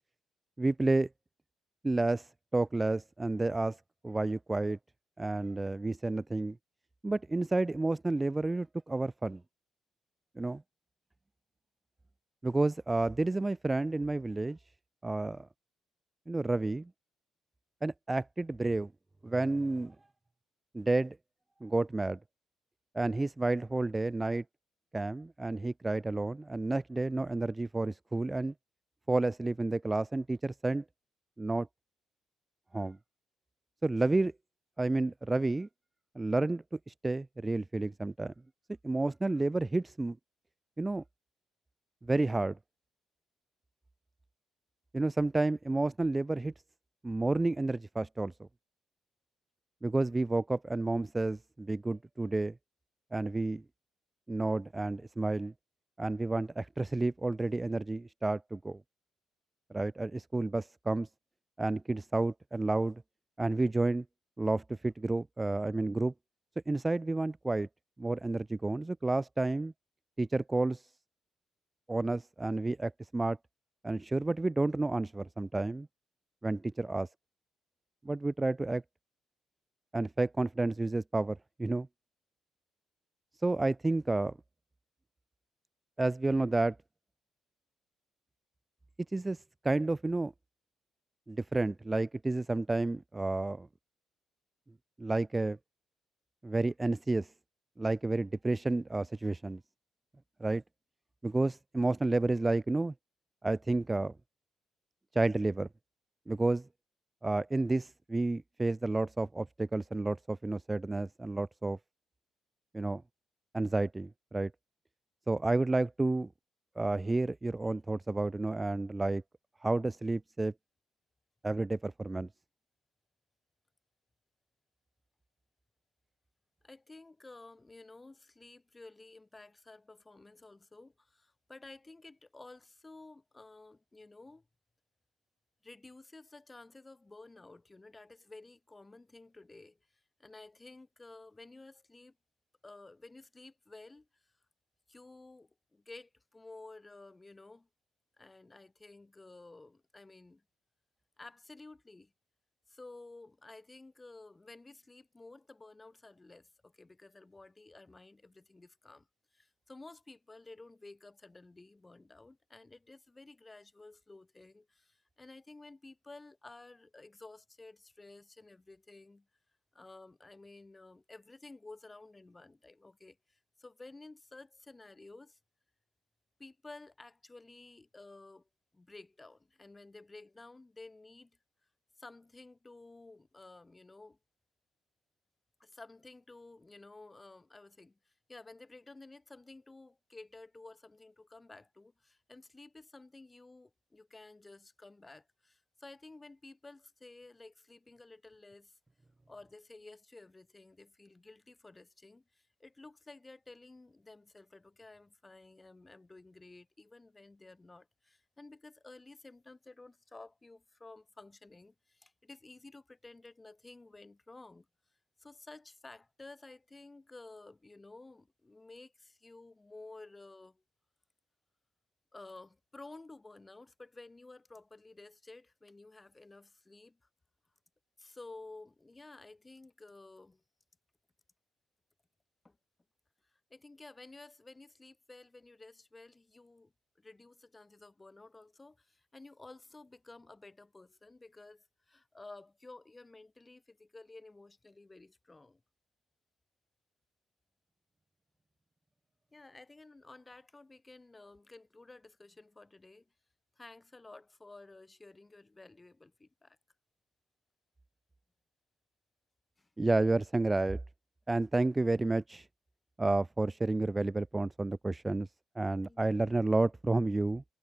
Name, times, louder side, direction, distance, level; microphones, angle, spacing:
voice 1, 0.6-1.1 1.8-3.8 4.0-4.8 5.2-6.6 7.0-9.4 10.4-10.6 12.4-14.6 15.0-15.5 16.3-16.9 17.8-18.9 19.2-20.0 20.7-21.2 21.6-22.2 22.9-24.4 24.9-28.5 29.1-30.8 31.4-31.7 32.7-33.0 33.8-34.3 34.8-35.7 36.2-38.3 38.8-40.2 40.8-41.0 42.0-42.6 44.9-46.5 47.0-48.5 49.8-52.5 53.1-53.6 54.3-55.5 56.0-58.8 59.7-61.1 61.6-63.0 63.4-64.0 64.4-66.1 66.7-67.7 68.0-69.7 70.2-70.8 71.9-73.4 73.8-75.9 76.4-77.1 78.0-78.8 79.9-81.9 83.4-84.4 86.0-86.8 89.1-89.4 89.6-90.3 91.3-93.7 95.0-95.6 96.4-97.3 97.8-99.6 100.4-100.6 101.2-102.9 103.4-104.1 105.1-105.7 106.3-106.7 107.2-111.8 112.7-113.0 113.5-114.5 115.3-116.3 116.8-119.2 119.6-120.5 121.4-122.3 259.8-260.8 261.3-262.5 263.0-265.3 265.6-267.4, right 2 dB, 20° right, 0.4 m, -30 dB
voice 2, 126.6-134.5 135.6-142.2 142.6-144.3 144.9-147.7 148.2-150.4 151.2-152.1 152.7-169.3 169.7-175.4 176.4-178.5 178.7-181.3 182.0-184.2 185.6-198.8 199.3-214.7 215.2-220.6 222.1-227.0 228.0-230.4 232.4-232.6 233.3-245.6 249.3-253.1 253.6-256.6 259.6-259.7 265.8-266.3, left 2 dB, 20° left, 3.5 m, -53 dB
cardioid pair, 90°, 0 cm